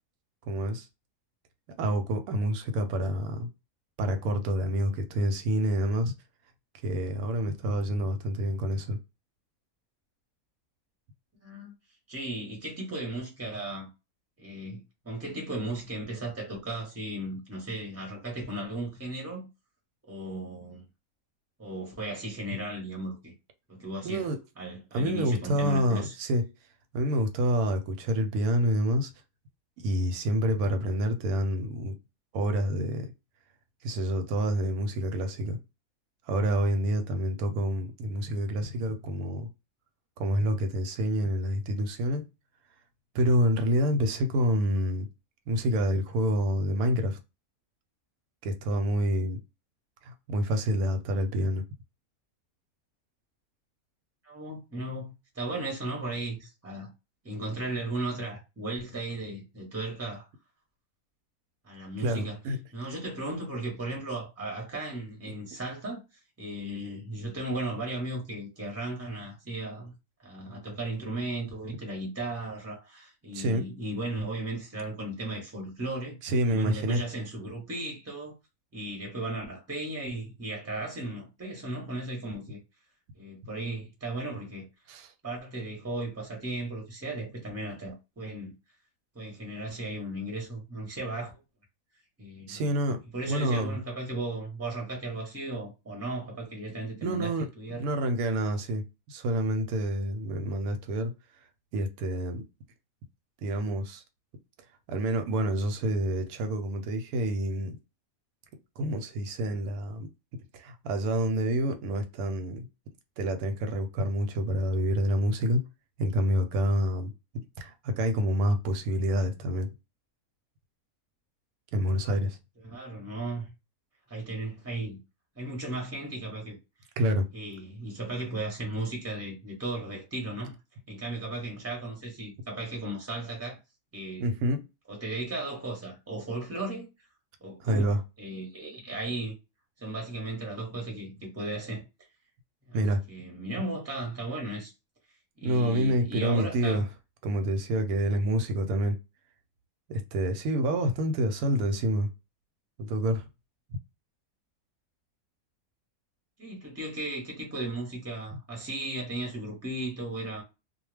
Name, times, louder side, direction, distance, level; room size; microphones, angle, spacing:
voice 1, 0.5-0.9 1.8-3.5 4.0-6.1 6.8-9.0 24.0-24.4 24.9-26.4 26.9-29.1 29.8-31.9 32.3-33.1 33.8-35.6 36.3-39.5 40.2-42.2 43.1-45.1 45.5-47.2 48.4-49.4 50.0-51.6 62.0-62.6 73.3-73.7 76.2-77.0 84.9-85.1 92.5-93.8 97.0-101.1 101.7-102.4 103.4-104.0 104.9-107.8 108.8-110.1 110.5-112.7 113.2-115.6 116.0-117.1 117.6-119.7 121.7-122.4 127.0-127.3 134.2-134.6 137.7-138.0 142.7-143.0 145.4-146.8 147.2-149.0 149.9-152.1 152.8-153.2, equal, 90° right, 1.1 m, -27 dB
voice 2, 11.4-11.7 12.1-13.9 14.4-19.5 20.1-20.9 21.6-23.3 23.7-26.1 54.2-56.9 57.2-60.3 61.6-62.4 62.7-66.0 66.4-69.9 70.2-78.3 78.7-82.6 83.1-84.7 85.2-88.5 89.1-91.3 92.2-92.7 93.1-97.9 122.6-123.5 124.1-125.0 125.4-126.6 127.3-130.5 130.9-133.6 133.9-134.4 134.9-136.9 137.4-137.8 138.2-139.3 139.8-141.8 142.7-142.8 143.1-144.7 145.4-146.8 156.4-160.4, right 2 dB, 15° right, 0.8 m, -36 dB
2.3 x 2.2 x 3.2 m
omnidirectional pair, 1.5 m